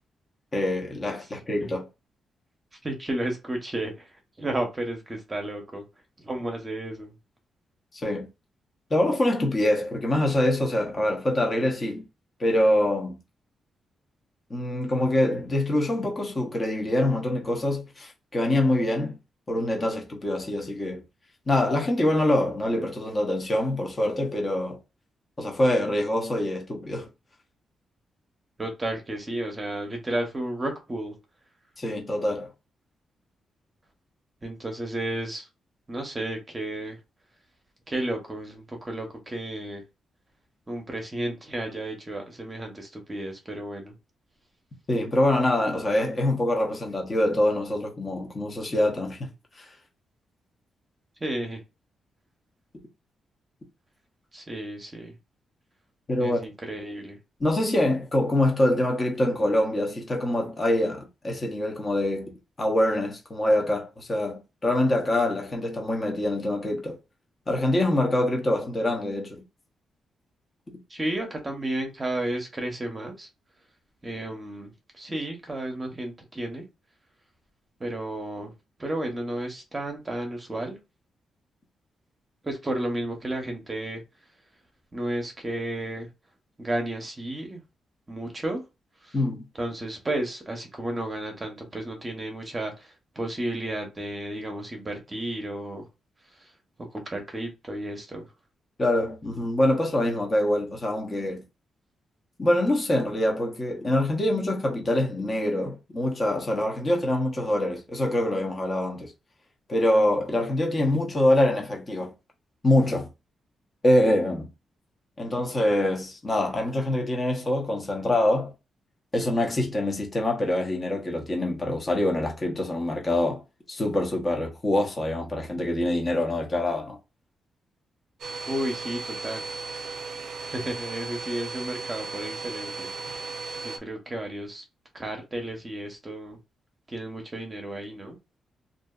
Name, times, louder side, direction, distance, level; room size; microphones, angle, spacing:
voice 1, 0.5-1.8 8.0-8.3 8.9-12.0 12.4-13.2 14.5-19.2 19.5-21.0 21.5-24.8 25.4-27.1 31.8-32.5 44.9-49.3 49.6-49.7 56.1-56.4 57.4-67.0 67.5-69.4 70.7-70.8 89.1-89.5 98.8-101.4 102.4-109.1 109.7-112.1 112.6-113.1 113.8-114.5 115.2-118.5 119.1-123.4 123.7-127.0, left 1 dB, 25° left, 0.8 m, -25 dB
voice 2, 2.8-5.8 6.2-7.2 28.6-31.1 34.4-35.5 35.9-37.0 37.9-39.8 40.7-43.9 51.2-51.6 54.3-55.2 56.2-57.2 70.9-73.3 74.0-76.6 77.8-78.5 78.8-80.8 82.4-84.0 84.9-86.1 86.6-87.6 88.1-88.6 89.0-89.2 89.5-95.9 96.2-96.5 96.9-98.3 128.5-129.4 130.4-132.9 133.6-134.7 134.9-136.4 136.9-138.2, right 1 dB, 20° right, 0.9 m, -32 dB
Domestic sounds home sounds, 128.2-133.8, right 4 dB, 70° right, 0.4 m, -36 dB
2.6 x 2.5 x 2.3 m
cardioid pair, 125°, 0 cm